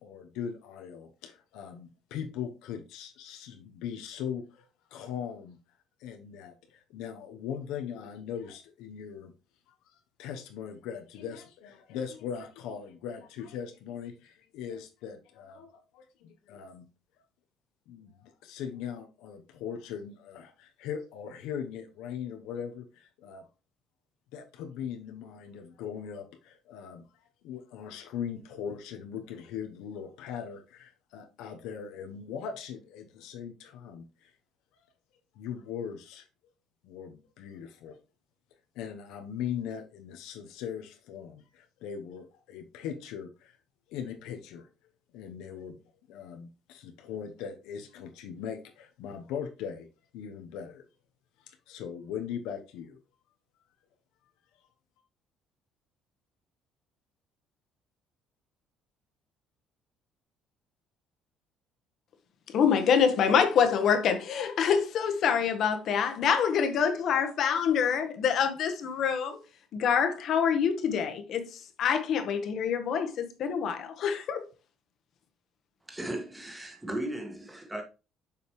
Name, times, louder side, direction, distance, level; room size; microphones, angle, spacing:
voice 1, 0.0-4.6 4.9-5.6 6.0-9.3 9.9-16.9 17.9-23.4 24.3-34.3 35.3-36.3 36.8-38.0 38.7-43.6 43.9-44.7 45.1-45.8 46.1-49.9 50.1-50.8 51.5-53.0, left 8 dB, 90° left, 0.9 m, -40 dB
voice 2, 62.5-69.4 69.7-74.5, left 7 dB, 55° left, 1.1 m, -26 dB
voice 3, 75.9-77.8, right 1 dB, 10° right, 1.6 m, -36 dB
7.0 x 5.2 x 3.1 m
cardioid pair, 140°, 0 cm